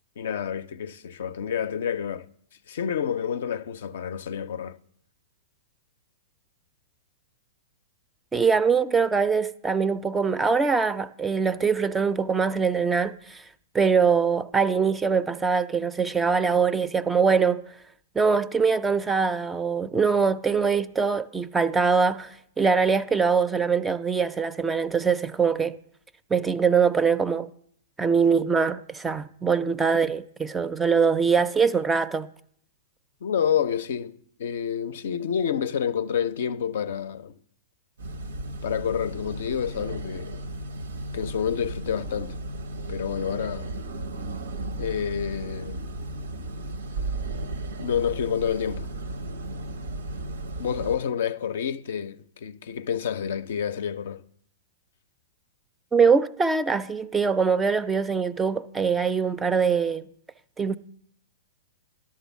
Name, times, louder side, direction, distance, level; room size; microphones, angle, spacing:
voice 1, 0.2-2.3 2.7-4.8 33.2-37.3 38.6-40.4 41.1-42.4 42.9-43.7 44.8-45.8 47.8-48.9 50.6-54.2, left 8 dB, 65° left, 0.4 m, -28 dB
voice 2, 8.3-13.4 13.7-17.6 18.2-25.8 26.3-27.5 28.0-32.3 55.9-60.1 60.6-60.8, right 5 dB, 10° right, 0.3 m, -23 dB
sound 1, 38.0-51.0, right 2 dB, 80° right, 0.6 m, -35 dB
11.0 x 3.8 x 7.1 m
hypercardioid pair, 120°, 0 cm